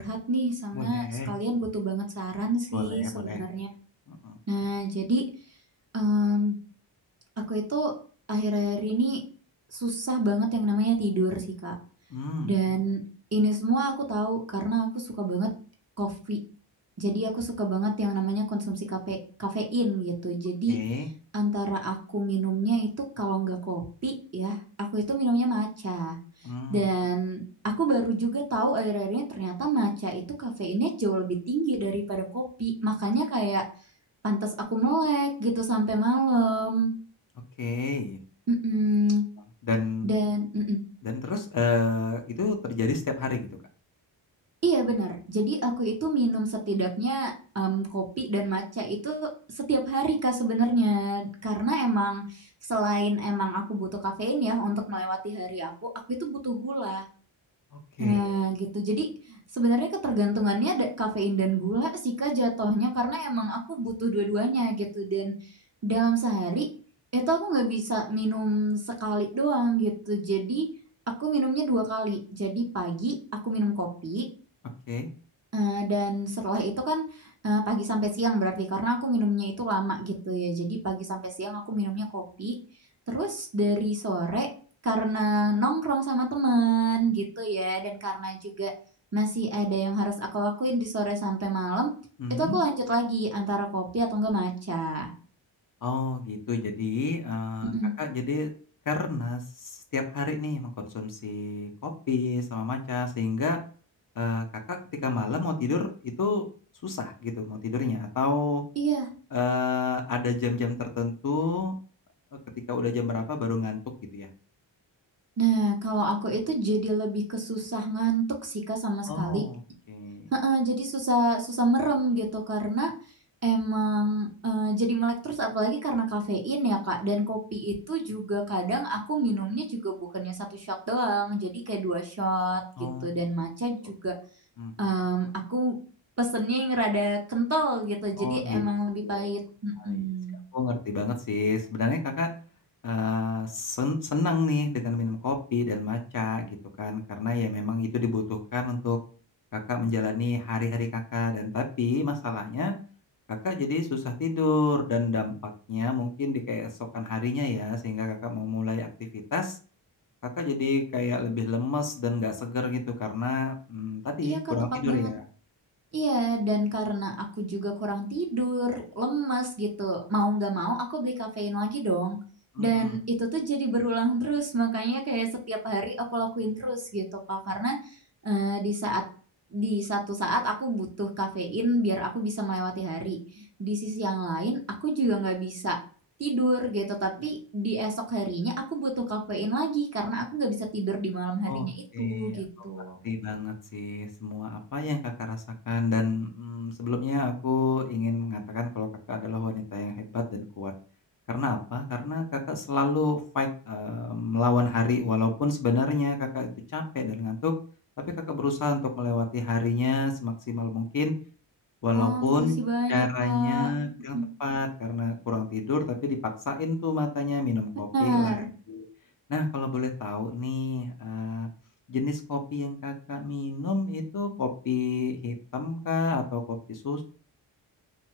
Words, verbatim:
Curhat nih sama Boleh sekalian butuh banget saran sih boleh boleh. sebenarnya. Heeh. Nah jadi, mmm, aku itu akhir-akhir ini susah banget yang namanya tidur sih, Kak. Mmm. Dan ini semua aku tahu karena aku suka banget kopi. Jadi aku suka banget yang namanya konsumsi kape kafein gitu. Jadi Oke. antara aku minumnya itu kalau nggak kopi ya, aku itu minumnya matcha. Mmm. Dan aku baru juga tahu akhir-akhir ini ternyata matcha itu kafeinnya jauh lebih tinggi daripada kopi. Makanya kayak pantes aku melek gitu sampai malam. Oke. Mhm. Dan Dan mhm. dan terus, eee, itu terjadi setiap hari gitu, Kak? Iya bener. Jadi aku itu minum setidaknya, mmm, kopi dan matcha itu setiap hari, Kak, sebenarnya. Karena emang selain emang aku butuh kafein ya untuk melewati hari aku, aku itu butuh gula. Oke. Nah gitu. Jadi sebenarnya ketergantungannya da kafein dan gula sih, Kak, jatuhnya karena emang aku butuh dua-duanya gitu dan dalam sehari itu aku nggak bisa minum sekali doang gitu. Jadi aku minumnya dua kali. Jadi pagi aku minum kopi Oke. eee, dan setelah itu kan, eee, pagi sampai siang berarti karena aku minumnya itu lama gitu ya. Jadi pagi sampai siang aku minumnya kopi, terus dari sore karena nongkrong sama teman gitu ya dan karena juga masih ada yang harus aku lakuin di sore sampai malam, itu aku Mhm. lanjut lagi antara kopi atau enggak matcha. Oh gitu. Jadi, eee, Kakak Mhm. jadi karena setiap hari nih mengkonsumsi kopi sama matcha sehingga, eee, Kakak ketika malam mau tidur itu susah gitu mau tidurnya? Atau, Iya. eee, ada jam-jam tertentu, eee, ketika udah jam berapa baru ngantuk gitu ya? Nah, kalau aku itu jadi lebih ke susah ngantuk sih, Kak, sama sekali. Oke. Heeh, jadi susah susah merem gitu karena emang, eee, jadi melek terus apalagi karena kafein ya, Kak, dan kopi itu juga kadang aku minumnya juga bukannya satu shot doang, jadi kayak dua shot gitu Oh. dan matcha Oh. juga, Mhm. mmm, aku pesennya yang rada kental gitu, Oh jadi gitu. emang lebih pahit. Ah, iya sih, Mhm. aku ngerti banget sih. Sebenarnya Kakak, eee, sen senang nih dengan minum kopi dan matcha gitu kan, karena ya memang itu dibutuhkan untuk Kakak menjalani hari-hari Kakak dan tapi masalahnya Kakak jadi susah tidur dan dampaknya mungkin di keesokan harinya ya, sehingga Kakak mau mulai aktivitas, Kakak jadi kayak lebih lemes dan nggak seger gitu karena, mmm, tadi Iya, Kak, kurang tepat tidur banget. ya? Iya, dan karena aku juga kurang tidur, lemes gitu, mau nggak mau aku beli kafein lagi dong. Dan Mhm. itu tuh jadi berulang terus, makanya kayak setiap hari aku lakuin terus gitu, Kak. Karena, eee, di saat di satu saat aku butuh kafein biar aku bisa melewati hari. Di sisi yang lain aku juga nggak bisa tidur gitu, tapi di esok harinya aku butuh kafein lagi karena aku nggak bisa tidur di malam harinya Oke, itu, aku gitu. ngerti banget sih semua apa yang Kakak rasakan dan, mmm, sebelumnya aku ingin mengatakan kalau Kakak adalah wanita yang hebat dan kuat. Karena apa? Karena Kakak selalu fight, eee, melawan hari walaupun sebenarnya Kakak itu capek dan ngantuk, tapi Kakak berusaha untuk melewati harinya semaksimal mungkin, Oh, walaupun makasih banyak, caranya Kak. kurang Mhm. tepat karena kurang tidur tapi dipaksain tuh matanya minum kopi Bener. lagi. Nah, kalau boleh tahu nih, eee, jenis kopi yang Kakak minum itu kopi hitam kah atau kopi sus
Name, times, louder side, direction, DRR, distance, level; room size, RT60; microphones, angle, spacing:
voice 1, 0.0-3.7 4.5-5.2 5.9-6.6 7.5-7.9 8.3-9.2 9.7-11.7 12.4-13.0 13.3-15.5 16.0-16.4 17.0-20.8 21.3-26.2 26.7-33.6 34.2-36.9 38.5-39.2 40.0-40.8 44.6-49.3 49.5-55.9 56.2-57.1 58.0-65.3 65.8-66.7 67.1-70.7 71.2-73.2 73.4-74.3 75.5-82.5 83.1-84.5 84.8-88.7 89.1-91.9 92.4-95.1 97.6-97.9 108.8-109.1 115.4-119.4 120.3-122.9 123.4-134.1 134.8-135.8 136.2-140.4 164.2-164.4 164.8-165.1 165.9-172.2 172.6-177.8 178.2-179.0 179.5-185.8 186.2-193.0 211.9-213.7 214.1-214.2 217.9-218.5, right 1 dB, 35° right, 2 dB, 0.8 m, -27 dB
voice 2, 0.7-1.3 2.7-3.4 4.1-4.4 12.1-12.5 20.7-21.1 26.4-26.8 37.6-38.2 39.6-40.1 41.0-43.5 57.7-58.3 74.9-75.1 92.2-92.6 95.8-98.5 98.9-103.6 104.2-106.4 106.8-108.6 109.3-111.8 112.7-113.8 114.1-114.3 119.1-119.6 119.9-120.3 132.8-133.1 133.8-133.9 134.6-135.0 138.2-138.6 139.0-139.3 139.8-140.0 140.5-142.3 142.8-149.0 149.5-152.7 153.3-158.9 159.3-159.6 160.4-165.2 172.6-173.0 191.5-191.7 191.9-192.4 193.0-200.7 201.3-207.5 208.3-211.1 211.8-212.6 212.9-216.2 216.5-218.4 218.7-218.9 219.3-221.5 221.9-227.0, left 4 dB, 45° left, 5 dB, 0.6 m, -29 dB
2.5 x 2.3 x 3.0 m, 0.40 s
cardioid pair, 65°, 46 cm